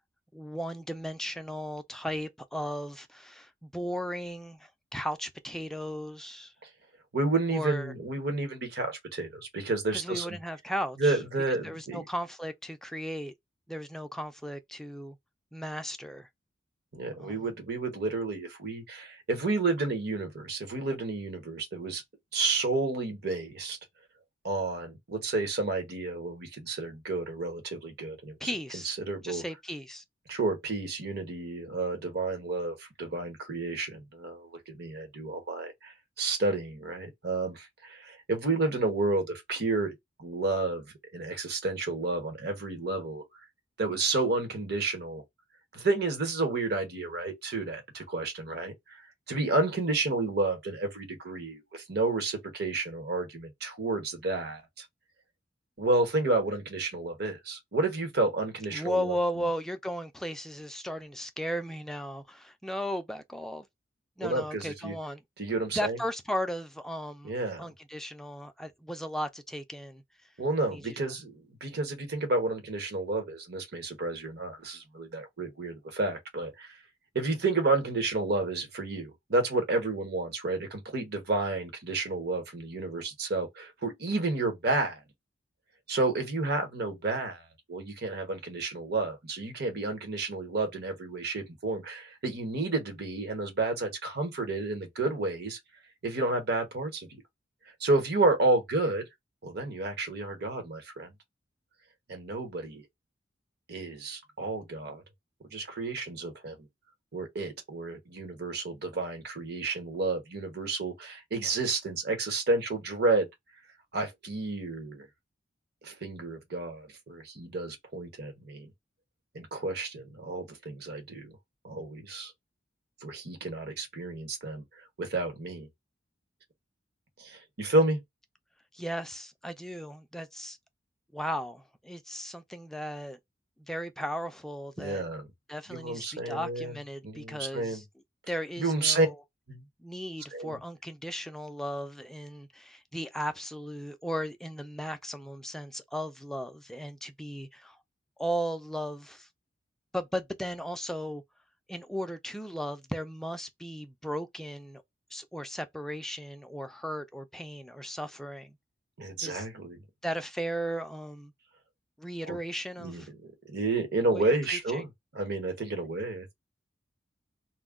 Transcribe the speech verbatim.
one-dimensional type of boring couch potatoes We wouldn't or even we wouldn't even be couch potatoes because there's 'cause still we wouldn't some have the couch because the there was no the conflict to create, there was no conflict to master. Yeah, we Um would we would literally if we if we lived in a universe if we lived in a universe that was solely based on, let's say, some idea what we consider good or relatively good, and it was a Peace. Just considerable say peace. sure, peace, unity, uh, divine love, divine creation, uh, look at me, I do all my studying, right? Um, if we lived in a world of pure love and existential love on every level that was so unconditional the thing is, this is a weird idea, right, too, to to question, right? To be unconditionally loved in every degree with no reciprocation or argument towards that well, think about what unconditional love is. What if you felt unconditional Whoa, love whoa, from whoa, you're going places is starting to scare me now. No, back off. Well, No, no, no, 'cause okay, if go you on. do you get what I'm That saying? first part of, um, Yeah. unconditional, I was a lot to take in. Well, I no, need you to because because if you think about what unconditional love is, and this may surprise you or not, this isn't really that weir weird of a fact, but if you think of unconditional love as for you, that's what everyone wants, right? A complete divine conditional love from the universe itself for even your bad. So, if you have no bad, well, you can't have unconditional love, and so you can't be unconditionally loved in every way, shape, and form that you needed to be, and those bad sides comforted in the good ways if you don't have bad parts of you. So, if you are all good, well, then you actually are God, my friend. And nobody is all God. We're just creations of him. We're it. We're universal divine creation, love, universal existence, existential dread. I fear the finger of God, for he does point at me and question all the things I do, always, for he cannot experience them without me. You feel me? Yes, I do. That's wow. It's something that very powerful that Yeah. You definitely know what I'm needs to be saying, man? documented You know what I'm because saying? there You know what is I'm saying? no need for Saying unconditional love in the absolute or in the maximum sense of love and to be all love. But but but then also in order to love, there must be broken s- or separation or hurt or pain or suffering. Is Exactly. that a fair um Well, reiteration yeah, of i in a what you're way, preaching? sure. I mean, I think in a way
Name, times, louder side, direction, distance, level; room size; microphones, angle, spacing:
voice 1, 0.3-6.5 7.5-7.9 9.9-11.2 11.6-13.3 13.7-15.2 15.5-16.3 17.2-17.4 28.4-28.9 29.2-30.0 58.7-63.7 64.2-65.2 65.7-67.3 67.6-70.0 70.6-71.2 128.7-130.6 131.1-133.2 133.7-135.0 135.5-137.8 138.3-139.1 139.8-147.8 148.2-149.3 149.9-151.2 151.7-154.8 155.1-158.6 159.2-159.5 160.0-161.3 162.0-163.1 164.1-164.9, equal, ahead, 0.3 m, -36 dB
voice 2, 7.1-10.4 11.0-12.1 16.9-22.0 22.3-23.8 24.4-29.4 30.3-43.2 43.8-45.2 45.7-54.8 55.8-59.2 64.2-64.9 65.4-66.0 67.2-67.7 70.4-76.7 77.1-85.0 85.9-95.6 96.0-97.2 97.8-99.1 99.4-101.1 102.1-102.8 103.7-105.0 105.5-106.7 107.1-113.3 113.9-115.1 115.8-118.7 119.3-121.4 121.6-122.3 123.0-125.7 127.2-128.0 134.8-135.3 135.7-136.8 137.0-137.8 138.6-139.1 139.5-139.6 140.3-140.6 159.0-159.8 162.2-162.4 162.8-163.2 163.5-166.3, right 3 dB, 60° right, 1.0 m, -31 dB
2.2 x 2.2 x 3.5 m
head